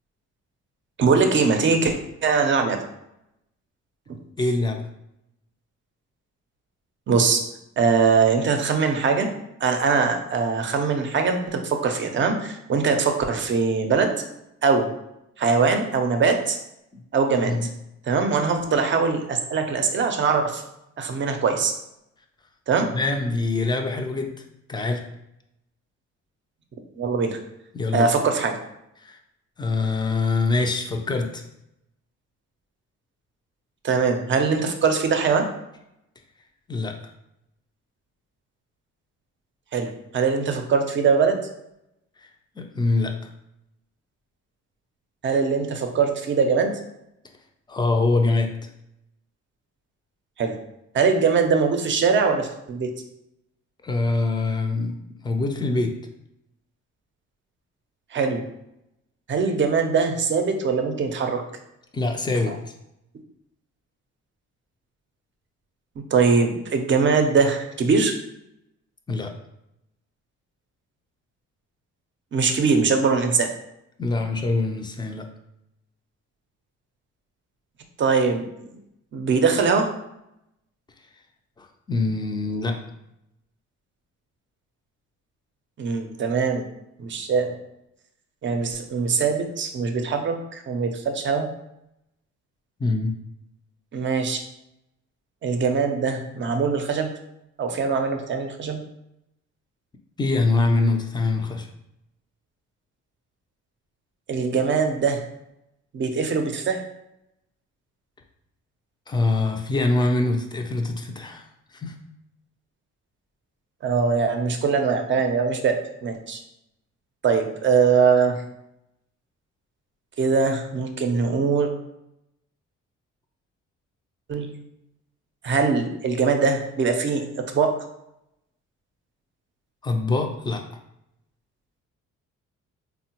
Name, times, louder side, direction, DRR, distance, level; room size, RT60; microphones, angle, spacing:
voice 1, 1.0-2.8 7.1-7.4 7.8-9.3 9.6-14.1 14.6-14.9 15.4-16.6 17.1-17.6 18.1-20.6 21.0-21.7 22.7-22.9 27.0-27.4 27.9-28.6 33.8-35.4 39.7-41.4 45.2-46.7 50.4-50.5 50.9-52.9 58.1-58.4 59.3-61.4 66.1-68.1 72.3-73.5 78.0-78.5 79.1-79.9 85.8-86.6 87.0-87.5 88.4-91.5 93.9-94.4 95.4-97.1 97.6-98.8 104.3-105.2 105.9-106.8 113.8-115.7 116.0-116.4 117.2-118.4 120.2-121.7 124.3-124.5 125.4-127.2 127.5-127.7, right 5 dB, 40° right, 5 dB, 0.5 m, -22 dB
voice 2, 4.4-4.9 16.9-17.0 17.4-17.7 22.8-24.3 24.7-25.1 27.7-28.1 29.0-29.2 29.6-31.4 36.7-37.0 42.6-43.1 47.7-48.5 53.8-55.0 55.2-56.0 61.9-62.7 69.1-69.3 74.0-75.3 81.6-82.8 92.8-93.1 100.2-101.7 109.1-111.4 111.7-111.9 129.8-130.6, left 3 dB, 15° left, 4 dB, 0.4 m, -24 dB
3.6 x 2.0 x 2.8 m, 0.82 s
cardioid pair, 90°, 30 cm